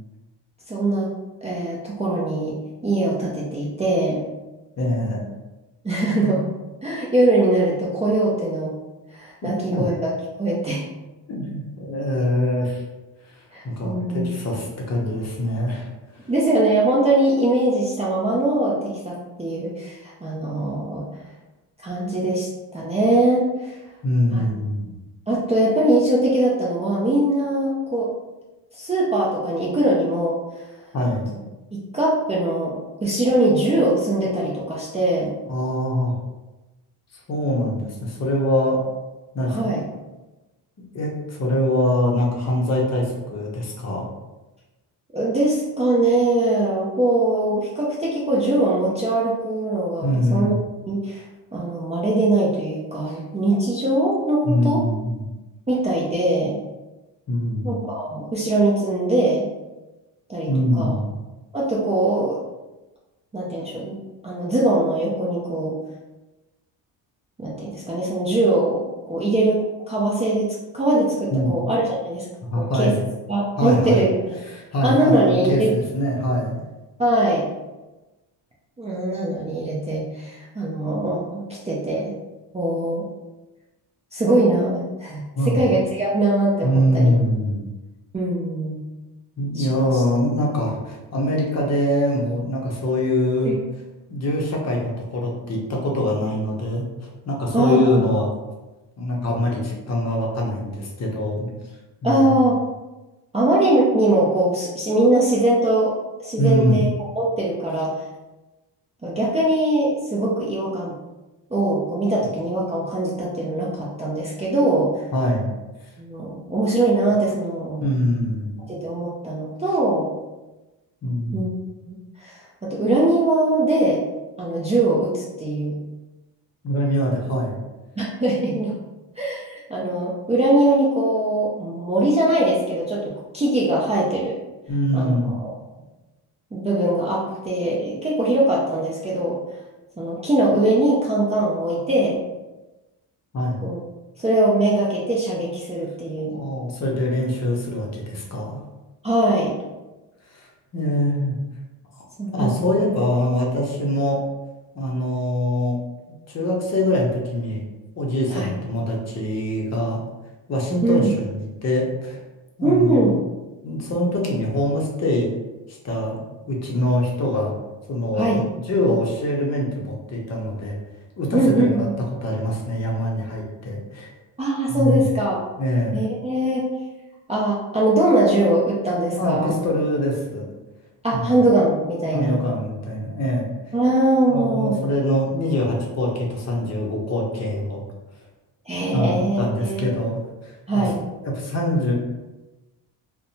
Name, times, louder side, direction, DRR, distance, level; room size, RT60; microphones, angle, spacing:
voice 1, 0.7-1.1 1.4-2.6 2.8-4.2 5.8-6.5 6.8-8.8 9.1-10.1 10.4-10.8 13.5-14.3 16.3-21.0 21.8-22.5 22.7-23.8 24.3-24.5 25.3-28.1 28.7-30.4 31.9-35.3 39.5-39.8 45.1-50.5 50.9-51.2 51.5-54.8 55.7-56.6 57.6-59.5 60.3-60.5 60.8-60.9 61.5-62.4 63.3-64.0 64.2-65.7 67.4-68.8 69.1-72.3 72.6-72.9 73.3-74.3 74.8-75.7 77.0-77.5 78.8-82.1 82.5-83.1 84.1-87.1 88.1-88.8 89.5-90.0 93.4-93.5 97.5-98.0 102.0-102.6 103.3-105.9 106.2-106.9 107.1-107.9 109.0-110.9 111.5-114.9 116.0-117.9 118.7-120.1 121.3-121.5 121.9-124.0 124.4-125.8 128.0-128.7 129.2-134.3 134.9-135.1 135.4-135.5 136.5-139.4 140.0-142.2 143.6-143.8 144.2-146.4 149.0-149.5 152.2-152.6 158.3-158.5 160.8-161.1 162.6-163.1 168.1-168.4 171.3-171.9 174.4-175.4 175.9-176.7 177.3-179.5 181.0-182.4 183.7-184.7 188.7-189.8 190.7-191.0, right 1 dB, 15° right, -6 dB, 0.4 m, -21 dB
voice 2, 4.8-5.2 9.4-9.9 11.3-12.8 13.2-13.4 13.6-15.9 16.2-16.3 24.0-24.9 30.9-31.3 35.5-36.2 37.3-38.8 39.3-39.6 40.9-44.1 50.0-50.6 53.1-53.2 54.4-55.3 57.3-57.8 60.5-61.1 71.3-71.5 72.4-73.0 73.6-74.0 74.4-76.6 85.4-85.7 86.6-87.6 89.4-93.5 94.1-98.3 99.0-101.5 102.0-102.3 106.4-106.8 115.1-115.5 117.8-118.5 121.0-121.4 126.6-127.6 134.7-135.3 143.3-143.6 146.3-148.6 150.3-151.4 152.3-154.2 154.7-155.8 156.3-157.6 158.0-160.0 160.5-162.2 162.6-163.1 163.6-165.3 165.7-167.5 167.9-170.8 171.2-171.9 172.2-174.1 174.7-175.0 175.6-176.0 179.2-180.4 181.1-181.3 182.1-183.5 184.3-187.8 188.9-190.9 191.2-191.9, left 1 dB, 35° left, -2 dB, 0.7 m, -23 dB
2.6 x 2.2 x 2.6 m, 1.1 s
cardioid pair, 90°, 45 cm